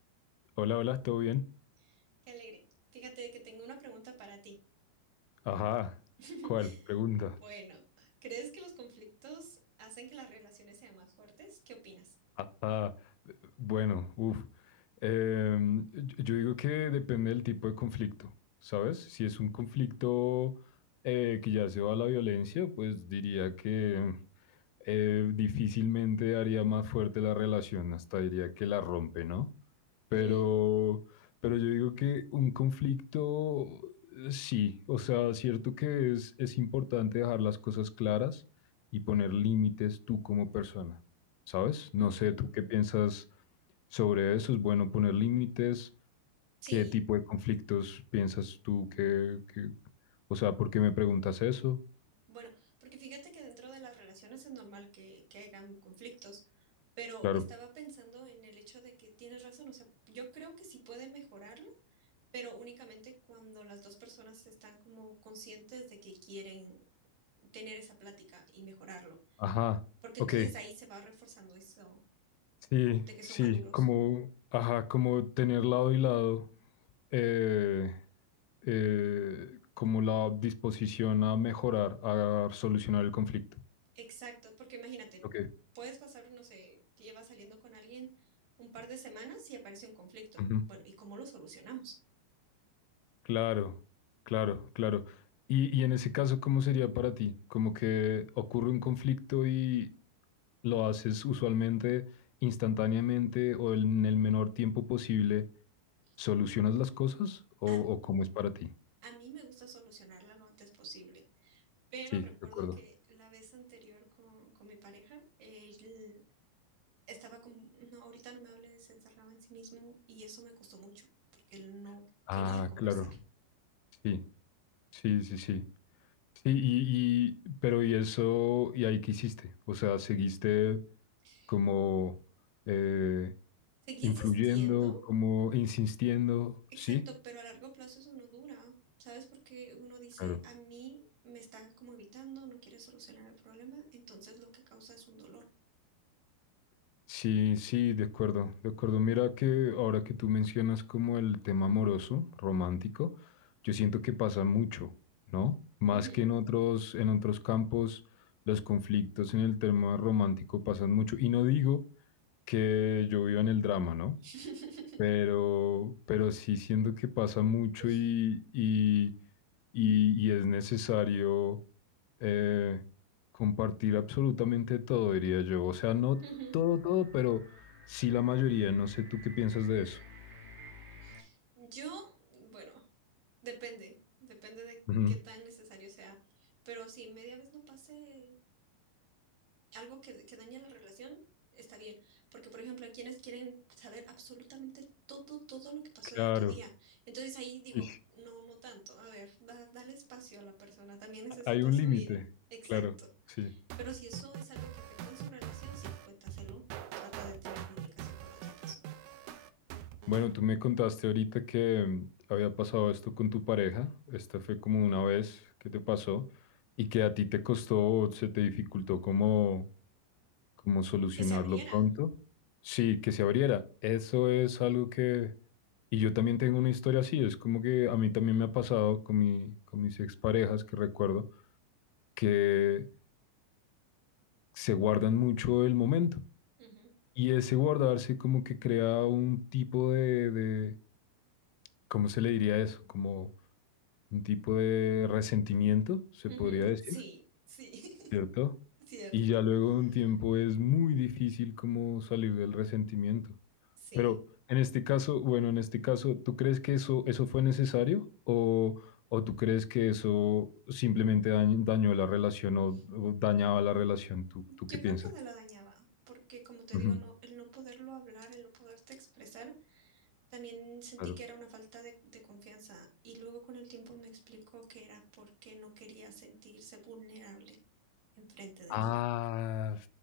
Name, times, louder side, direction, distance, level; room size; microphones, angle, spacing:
voice 1, 0.6-1.4 5.5-5.9 6.5-7.4 12.4-12.9 13.6-14.4 15.0-18.3 18.6-20.5 21.0-24.2 24.9-29.5 30.1-31.0 31.4-38.4 38.9-41.0 41.5-43.2 43.9-45.9 46.7-49.7 50.3-51.8 57.2-57.4 69.4-69.8 70.3-70.5 72.7-74.3 74.5-76.4 77.1-78.0 78.6-83.4 85.3-85.5 90.4-90.6 93.3-93.7 94.3-95.2 95.5-99.9 100.6-102.0 102.4-105.4 106.2-108.7 112.1-112.2 112.6-112.7 122.3-123.1 124.0-124.2 124.9-125.6 126.5-130.8 131.5-132.1 132.7-133.3 134.0-137.0 140.2-140.4 147.1-153.1 153.6-154.9 155.3-155.6 155.8-158.0 158.5-161.8 162.5-164.2 165.0-169.1 169.7-171.6 172.2-172.8 173.4-176.2 176.5-177.4 177.9-180.0 184.9-185.1 196.2-196.5 201.5-202.2 202.7-202.9 203.4-203.5 210.1-215.4 215.7-216.2 216.8-219.7 220.7-222.1 222.6-225.3 225.9-231.2 232.2-232.8 234.6-236.2 237.2-240.7 241.9-243.3 244.1-247.0 248.1-248.5 249.1-253.2 254.0-254.2 254.5-258.7 259.1-265.0 266.7-267.0 271.0-271.1 278.7-279.9, left 10 dB, 85° left, 3.0 m, -30 dB
voice 2, 1.8-2.6 2.9-4.6 6.2-12.1 30.1-30.6 42.0-42.4 46.6-47.0 52.3-56.4 57.0-61.7 62.0-66.8 67.5-69.4 70.0-72.0 73.0-73.8 84.0-85.2 85.8-88.1 88.6-90.4 90.7-92.0 106.1-106.3 107.7-108.0 109.0-111.6 111.9-116.2 117.1-121.1 121.3-122.0 122.3-123.1 131.2-131.5 133.9-135.0 136.8-138.7 139.0-141.0 141.2-145.5 155.9-156.3 164.2-165.0 167.8-168.1 176.2-176.6 181.0-182.8 183.4-184.8 185.1-188.4 189.7-191.2 191.5-197.9 198.1-202.3 202.5-206.6 207.0-208.8 221.2-221.9 236.6-236.9 246.3-247.2 247.5-248.2 248.9-249.2 249.8-250.0 253.8-254.2 262.7-262.8 264.5-277.6 278.2-278.9, right 5 dB, 60° right, 3.5 m, -48 dB
sound 1, 175.6-181.2, left 2 dB, 30° right, 1.2 m, -53 dB
sound 2, 203.7-210.3, right 11 dB, 85° right, 2.8 m, -44 dB
11.5 x 3.9 x 2.6 m
omnidirectional pair, 5.5 m